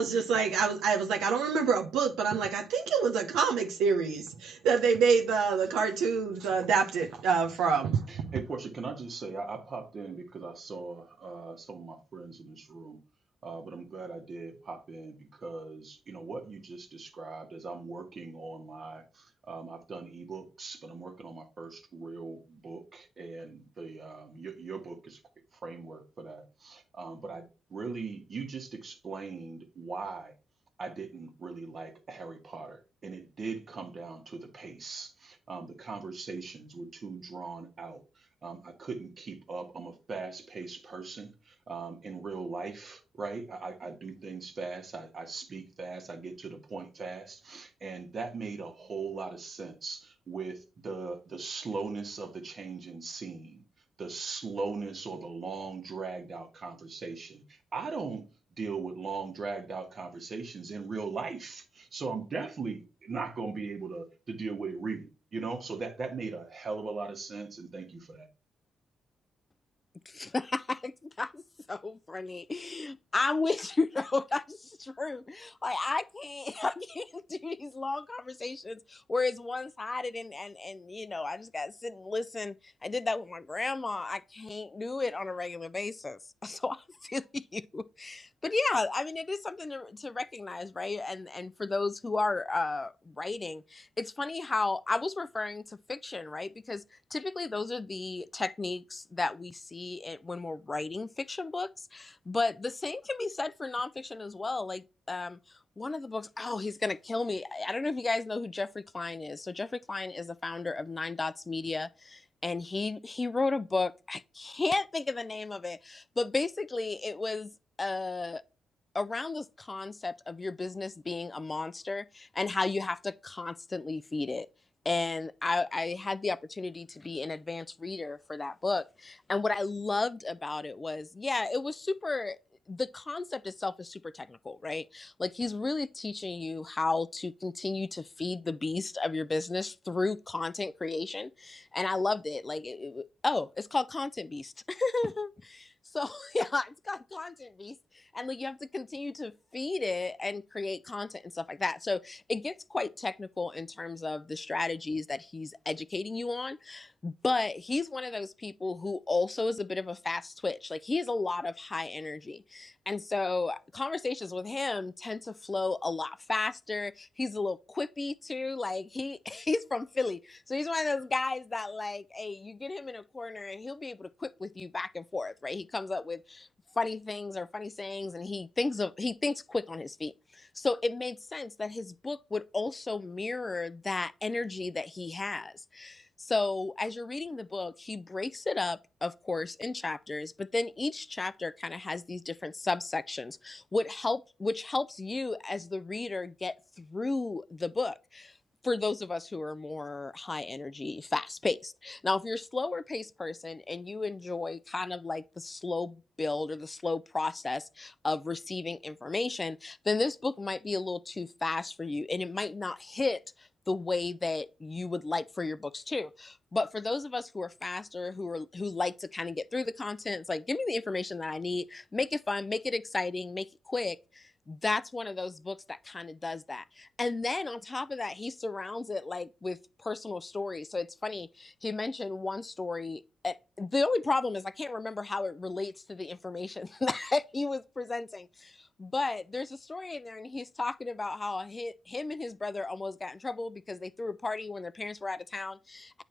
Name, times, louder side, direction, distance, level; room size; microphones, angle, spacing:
voice 1, 0.0-8.0, right 5 dB, 80° right, 0.6 m, -26 dB
voice 2, 8.1-13.0 13.4-25.2 25.5-30.3 30.8-53.6 54.0-58.3 58.6-68.3, right 4 dB, 50° right, 1.4 m, -39 dB
voice 3, 70.1-71.4 71.7-96.8 97.1-105.4 105.8-117.5 117.8-118.4 118.9-124.5 124.9-132.4 132.7-176.5 176.8-198.3 198.6-246.0, left 3 dB, 30° left, 0.3 m, -33 dB
8.9 x 3.1 x 4.3 m
hypercardioid pair, 45°, 0 cm